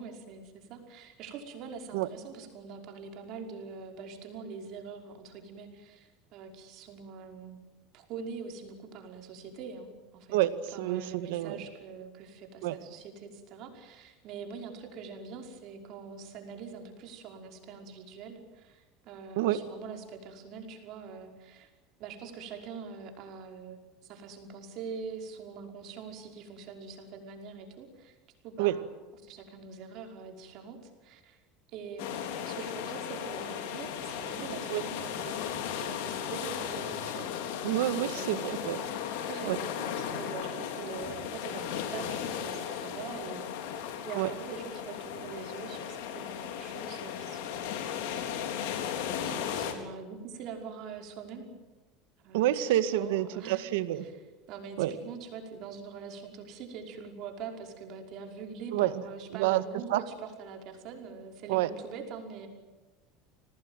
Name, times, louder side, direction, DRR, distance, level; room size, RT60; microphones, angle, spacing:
voice 1, 0.0-7.6 7.9-21.7 22.0-28.2 28.4-28.9 29.2-31.4 31.7-37.3 37.9-38.4 38.8-38.9 39.3-43.5 44.0-48.6 49.2-51.5 52.2-53.6 54.0-54.2 54.5-62.5, right 5 dB, 55° right, 3 dB, 5.5 m, -44 dB
voice 2, 10.3-11.6 12.6-12.8 19.4-19.6 28.6-28.8 34.7-34.8 37.6-38.8 39.4-39.6 44.1-44.3 52.3-54.0 54.8-54.9 58.7-59.0 59.3-59.6 59.9-60.0 61.5-61.7, right 14 dB, 85° right, 12 dB, 1.8 m, -28 dB
sound 1, 32.0-49.7, left 8 dB, 80° left, 4.1 m, -36 dB
26.5 x 19.0 x 9.1 m, 1.2 s
supercardioid pair, 125°, 0 cm